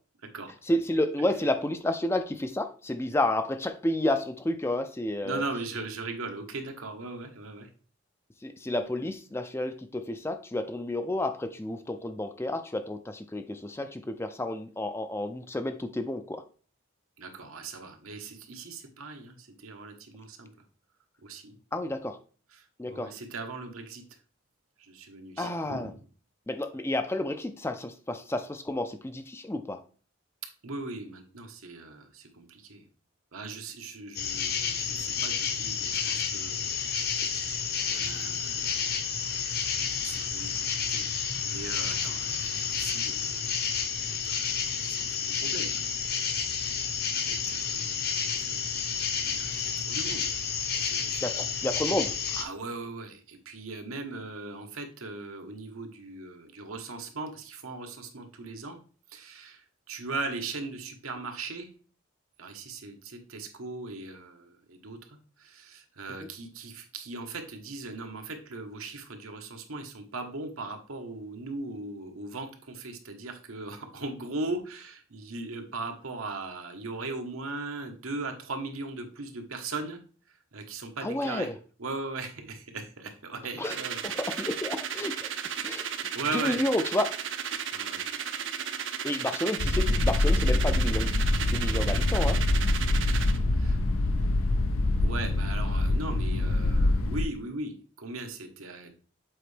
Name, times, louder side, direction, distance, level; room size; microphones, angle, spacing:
voice 1, 0.7-5.4 8.4-16.4 21.7-22.2 22.8-23.1 25.4-25.9 26.5-29.8 51.2-52.1 81.0-81.6 83.6-85.9 86.3-87.1 89.0-92.4, left 1 dB, 10° left, 0.3 m, -31 dB
voice 2, 5.2-7.7 17.2-20.5 21.2-21.5 22.5-24.0 24.8-26.0 30.6-32.8 33.3-38.9 39.8-41.1 41.4-43.5 44.0-44.5 44.9-45.8 46.7-46.8 47.1-48.6 49.2-50.3 50.7-51.5 52.3-58.8 59.1-59.6 59.9-61.7 62.4-80.0 80.5-81.5 81.8-84.0 84.2-84.5 86.1-86.6 87.7-88.1 93.6-93.8 95.0-98.9, right 3 dB, 90° right, 1.1 m, -39 dB
Bugs Chirping In Evening, 34.2-52.4, left 6 dB, 50° left, 0.8 m, -30 dB
sound 1, 83.6-93.4, right 8 dB, 65° right, 0.6 m, -34 dB
sound 2, 89.6-97.2, left 2 dB, 90° left, 0.6 m, -25 dB
7.7 x 4.4 x 3.3 m
head